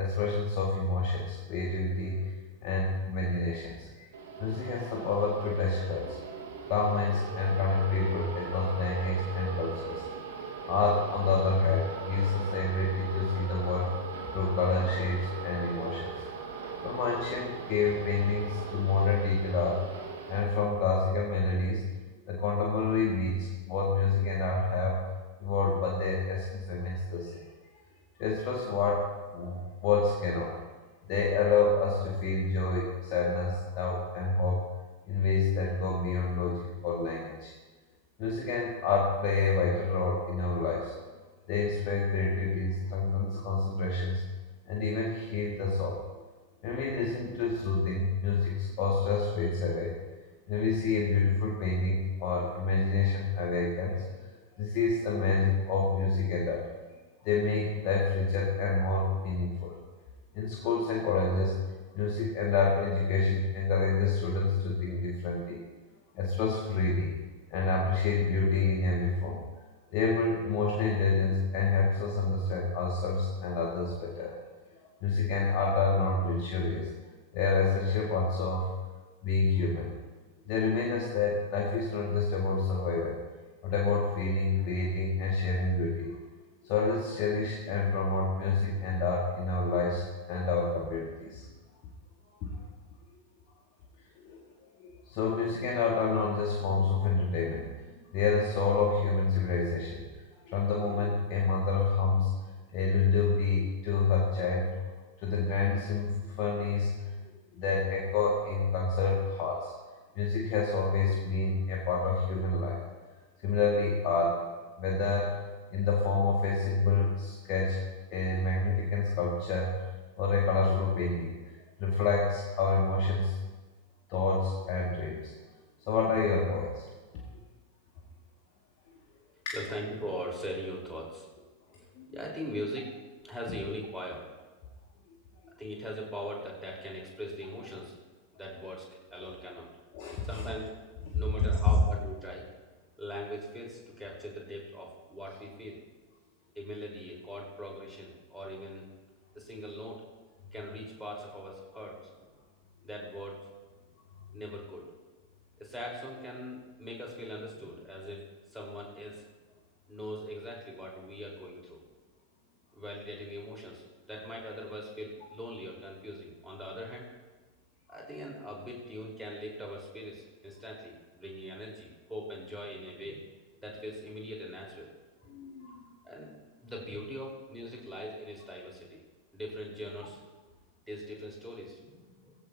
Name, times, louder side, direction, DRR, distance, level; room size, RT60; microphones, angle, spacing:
voice 1, 0.0-2.3 2.6-3.9 4.4-6.2 6.7-10.2 10.6-13.9 14.3-16.2 16.8-19.8 20.3-21.9 22.3-25.0 25.4-27.5 28.2-29.1 29.3-30.5 31.1-34.6 35.1-37.5 38.2-40.9 41.5-44.2 44.7-46.0 46.6-49.9 50.5-54.0 54.6-56.7 57.2-59.7 60.3-61.5 61.9-65.6 66.1-67.1 67.5-69.4 69.9-74.3 75.0-76.9 77.3-78.7 79.2-80.0 80.5-83.2 83.6-86.2 86.6-91.4 92.4-92.5 94.2-94.4 94.8-97.7 98.1-100.0 100.5-102.3 102.7-104.7 105.2-107.1 107.5-109.7 110.2-112.8 113.4-114.4 114.8-115.4 115.7-117.8 118.1-119.8 120.2-121.5 121.8-123.4 124.1-125.3 125.9-126.8 127.1-127.2 129.5-129.6 132.0-132.2 139.9-140.4 175.3-175.8, left 4 dB, 45° left, -3 dB, 2.1 m, -28 dB
sound 1, 4.1-20.4, right 5 dB, 60° right, 1.8 m, -39 dB
voice 2, 129.5-131.3 132.1-132.9 133.2-134.3 135.5-138.0 138.3-138.8 139.1-139.7 140.2-140.7 141.1-142.4 143.0-145.8 146.5-148.9 149.3-150.0 150.5-152.3 152.8-153.4 154.3-154.9 155.6-158.2 158.5-159.2 159.9-161.8 162.7-167.3 167.9-173.2 173.6-174.9 176.0-179.0 179.3-180.2 180.9-182.3, equal, ahead, -2 dB, 4.5 m, -41 dB
18.0 x 15.5 x 2.9 m, 1.3 s
figure-of-eight pair, 90°, 0 cm